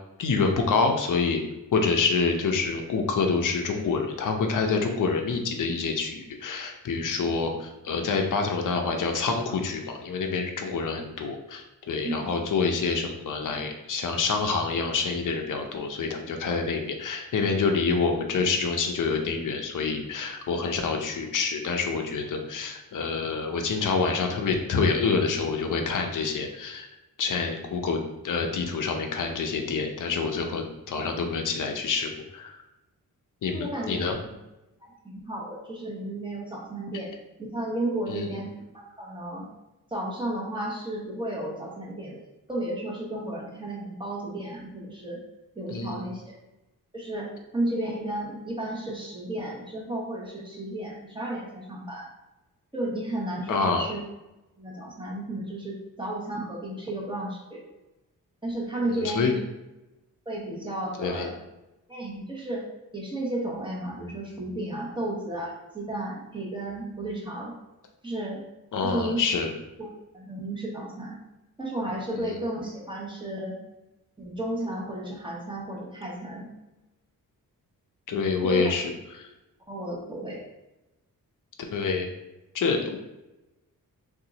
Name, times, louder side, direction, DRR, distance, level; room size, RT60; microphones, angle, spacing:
voice 1, 0.2-1.4 1.7-26.9 27.2-32.5 33.4-34.2 38.1-38.3 45.7-46.1 53.5-53.9 58.9-59.3 61.0-61.3 68.7-69.5 72.1-72.3 78.1-78.9 79.2-79.3 81.7-82.1 82.5-83.0, left 4 dB, 60° left, 3 dB, 0.6 m, -27 dB
voice 2, 33.5-34.0 34.8-37.1 37.4-39.5 39.9-42.2 42.5-45.2 45.5-46.3 46.9-52.1 52.7-54.0 54.6-57.6 58.4-59.4 60.3-61.4 61.9-62.6 62.9-67.5 68.0-68.4 68.8-69.2 69.8-69.9 70.1-71.2 71.6-73.6 74.2-76.5 78.4-78.7 79.7-80.4, right 1 dB, 15° right, -4 dB, 1.0 m, -33 dB
2.7 x 2.4 x 3.9 m, 0.97 s
cardioid pair, 75°, 36 cm